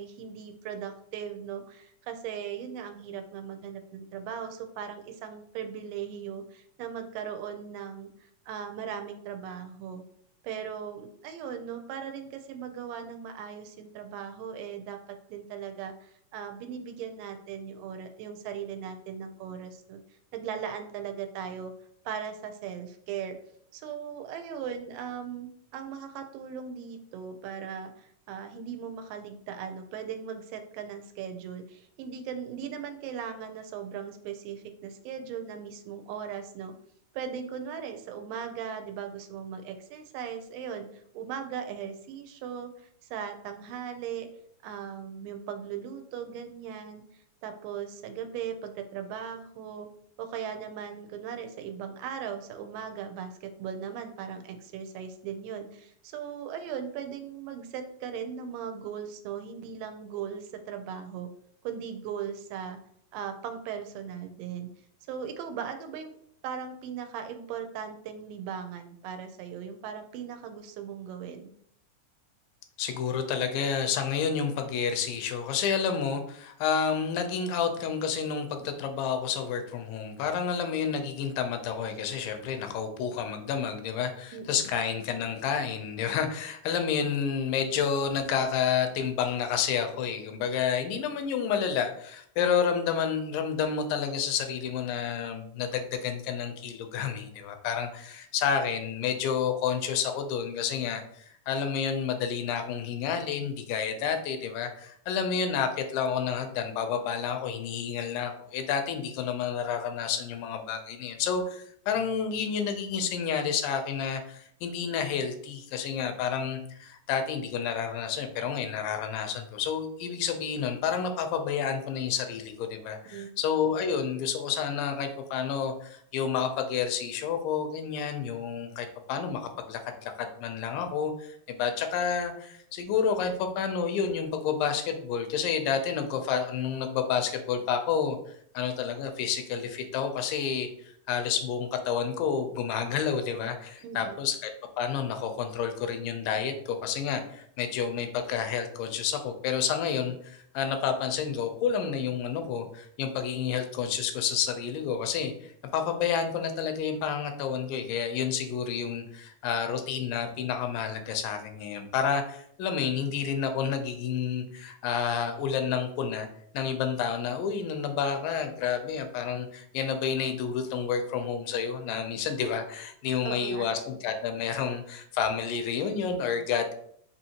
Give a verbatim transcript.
hindi productive 'no, kasi yun nga ang hirap nga maghanap ng trabaho so parang isang pribilehiyo na magkaroon ng, ah, maraming trabaho. Pero ayun 'no, para rin kasi magawa ng maayos yung trabaho, eh, dapat din talaga, ah, binibigyan natin yung ora yung sarili natin ng oras 'no. Naglalaan talaga tayo para sa self-care. So ayun, um, ang makakatulong dito para ah, hindi mo makaligtaan 'no, puwedeng mag-set ka ng schedule. Hindi ka hindi naman kailangan na sobrang specific na schedule na mismong oras 'no. Puwedeng kunwari sa umaga 'di ba gusto mong mag-exercise, ayun, umaga ehersisyo, sa tanghali, um, yung pagluluto ganyan, tapos sa gabi pagtatrabaho o kaya naman kunwari sa ibang araw sa umaga basketball naman parang exercise din yun. So ayun, puwedeng mag-set ka rin ng mga goals 'no, hindi lang goals sa trabaho, kundi goals sa, ah, pang-personal din. So ikaw ba, ano ba yung parang pinakaimportanteng libangan para sa'yo, yung parang pinakagusto mong gawin? Siguro talaga sa ngayon yung pag-ehersisyo. Kasi alam mo, um, naging outcome kasi nung pagtatrabaho ko sa work from home, parang alam mo yun, nagiging tamad ako eh. Kasi syempre, nakaupo ka magdamag, di ba? Tapos Mm. kain ka ng kain, di ba? Alam mo yun, medyo nagkakatimbang na kasi ako eh. Kumbaga, hindi naman yung malala. Pero ramdaman, ramdam mo talaga sa sarili mo na nadagdagan ka ng kilogram eh, di ba? Parang sa akin, medyo conscious ako dun kasi nga, alam mo 'yun, madali na akong hingalin, 'di gaya dati, 'di ba? Alam mo 'yun, aakyat lang ako ng hagdan, bababa lang ako, hinihingal na ako. Eh, dati hindi ko naman nararanasan yung mga bagay na 'yun. So, parang 'yun yung nagiging senyales sa akin na hindi na healthy kasi nga parang dati hindi ko nararanasan, pero ngayon nararanasan ko. So, ibig sabihin nun, parang napapabayaan ko na yung sarili ko, 'di ba? Mm. So, ayun, gusto ko sana kahit papaano yung makapag-ehersisyo ko, ganyan, yung kahit papaano makapaglakad-lakad man lang ako, 'di ba? Tsaka siguro kahit papaano yun yung pagba-basketball kasi dati nagfa nung nagba-basketball pa ako, ano talaga physically fit ako kasi halos buong katawan ko gumagalaw, 'di ba? Mm. Tapos kahit papaano nakokontrol ko rin yung diet ko kasi nga medyo may pagka-health conscious ako. Pero sa ngayon, ah, napapansin ko kulang na yung ano ko, yung pagiging health conscious ko sa sarili ko kasi napapabayaan ko na talaga yung pangangatawan ko, eh. Kaya yun siguro yung, ah, routine na pinakamahalaga sa'kin ngayon para alam mo yun, hindi rin ako nagiging, ah, ulan ng puna ng ibang tao na, "Uy, nanaba ka, grabe, ah, parang yan na ba yung naidulot ng work from home sa'yo?" Na minsan 'di ba, hindi mo Oo nga. maiiwasan kada merong family reunion or God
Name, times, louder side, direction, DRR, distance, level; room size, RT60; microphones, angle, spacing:
voice 1, 0.0-10.0 10.4-20.0 20.3-21.7 22.1-23.4 23.7-36.7 37.1-44.3 44.6-47.0 47.4-49.9 50.2-61.3 61.6-62.8 63.1-64.7 65.1-66.1 66.4-71.5 84.3-84.6 123.1-123.4 143.8-144.2 173.2-173.7, right 8 dB, 90° right, 6 dB, 2.2 m, -38 dB
voice 2, 72.8-129.4 129.7-144.5 144.8-166.3 166.5-176.7, left 7 dB, 90° left, 6 dB, 2.2 m, -30 dB
5.4 x 2.8 x 2.8 m, 0.66 s
omnidirectional pair, 3.7 m